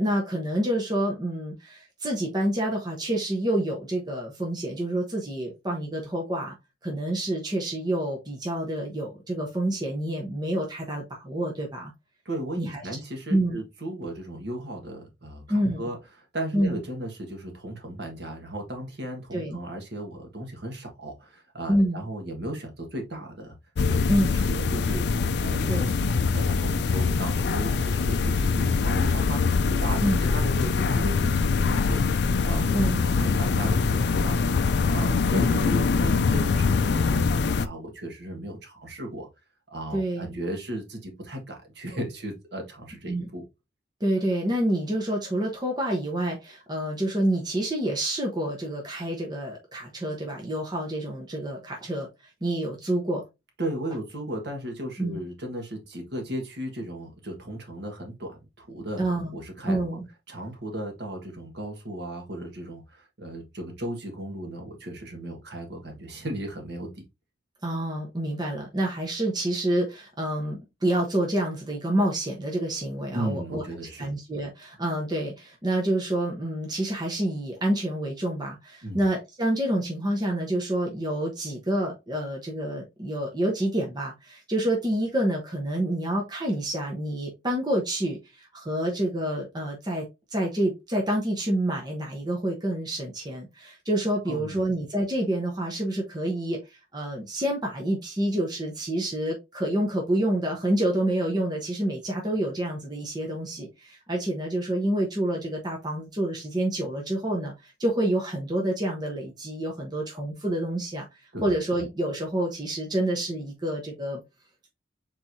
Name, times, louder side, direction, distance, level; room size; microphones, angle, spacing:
voice 1, 0.0-6.5 6.8-11.9 12.6-12.8 13.3-13.6 15.5-15.9 16.5-16.8 19.3-19.6 21.7-22.0 24.1-24.3 25.7-25.9 30.0-30.2 32.7-33.0 35.3-35.4 39.9-40.3 43.1-43.3 44.0-52.1 52.4-53.2 55.0-55.2 59.0-59.4 59.7-60.1 67.6-73.6 74.0-90.0 90.3-96.6 96.9-111.0 111.4-114.2, right 1 dB, 20° right, 1.0 m, -28 dB
voice 2, 12.2-23.5 23.9-25.1 25.4-32.1 32.4-39.3 39.7-43.4 53.6-59.0 59.3-59.8 60.3-67.0 73.1-74.1 78.8-79.0 94.3-94.6 111.3-111.5, right 1 dB, 60° right, 1.5 m, -36 dB
sound 1, 23.8-37.7, left 4 dB, 60° left, 0.4 m, -23 dB
4.6 x 4.3 x 2.7 m
head